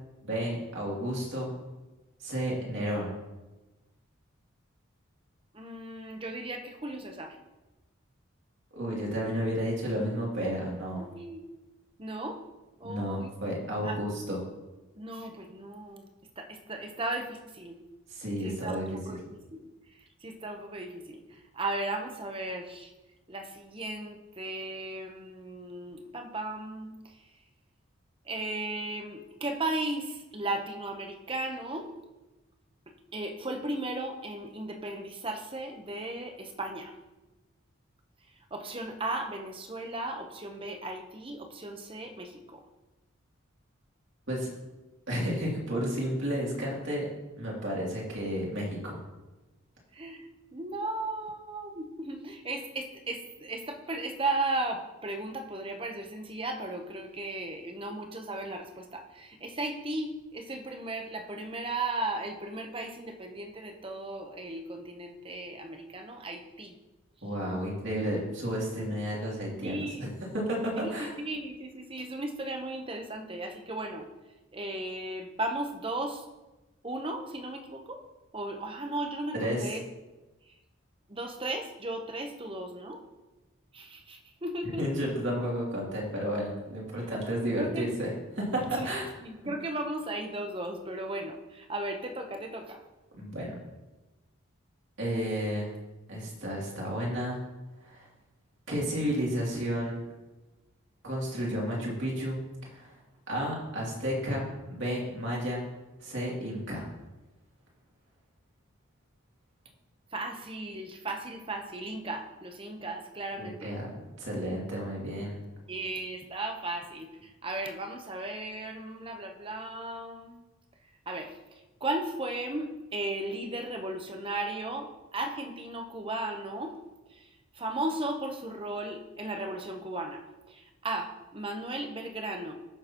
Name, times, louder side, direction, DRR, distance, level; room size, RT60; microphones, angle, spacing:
voice 1, 0.2-1.5 2.2-3.1 8.7-11.1 12.8-14.4 18.1-19.2 44.3-44.5 45.1-47.1 47.4-49.0 67.2-71.1 79.3-79.7 84.8-89.1 93.1-93.6 95.0-95.7 96.1-97.4 97.8-98.1 98.7-100.0 101.0-102.9 103.3-105.7 106.0-106.9 113.4-113.9 114.2-115.4, equal, 60° right, -4 dB, 2.8 m, -32 dB
voice 2, 5.5-7.4 11.0-11.4 12.0-12.4 12.8-13.3 13.8-14.0 14.9-16.1 16.4-17.8 18.4-19.6 20.2-22.9 23.3-27.2 28.2-32.0 33.1-36.9 38.5-42.6 49.9-66.8 69.5-70.1 70.8-74.1 74.5-76.2 76.8-78.0 78.3-79.8 81.1-83.0 83.7-84.9 87.0-87.1 87.5-87.9 88.8-88.9 89.2-92.8 110.1-113.8 115.7-120.4 121.1-126.8 127.1-132.5, right 2 dB, 25° right, 4 dB, 0.9 m, -36 dB
15.0 x 6.5 x 3.0 m, 1.1 s
head